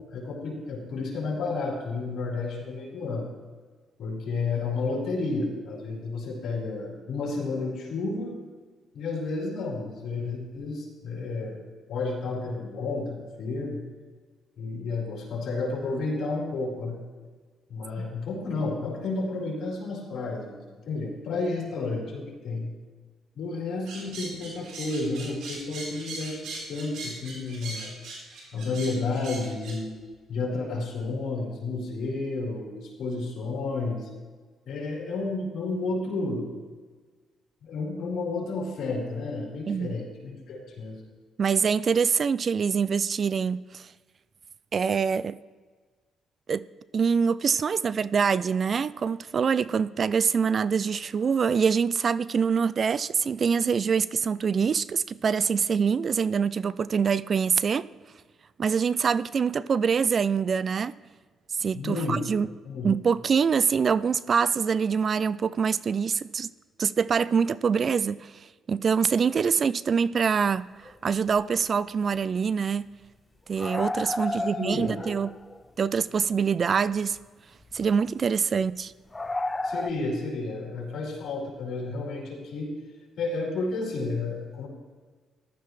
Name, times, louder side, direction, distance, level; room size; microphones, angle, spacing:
voice 1, 0.1-3.3 4.0-8.3 8.9-11.6 11.9-13.8 14.6-17.0 17.7-22.7 23.3-27.9 28.5-29.9 30.3-34.1 34.7-36.6 37.6-41.0 61.7-62.2 62.6-62.9 74.2-75.0 79.6-82.7 83.2-84.7, left 3 dB, 70° left, 4.3 m, -31 dB
sound 1, 23.9-29.8, right 3 dB, 85° right, 4.0 m, -39 dB
voice 2, 41.4-43.9 44.7-45.4 46.5-46.6 46.9-57.9 58.6-60.9 61.6-62.5 62.8-66.5 66.8-68.3 68.7-70.7 71.0-72.9 73.5-75.4 75.8-77.2 77.7-78.9, right 6 dB, 45° right, 0.3 m, -25 dB
sound 2, 70.9-71.0 71.4-71.5 71.7-71.8 73.6-75.6 76.2-76.3 77.6-77.9 79.1-79.9, left 2 dB, 20° left, 0.7 m, -32 dB
15.0 x 12.5 x 3.2 m
cardioid pair, 90°, 0 cm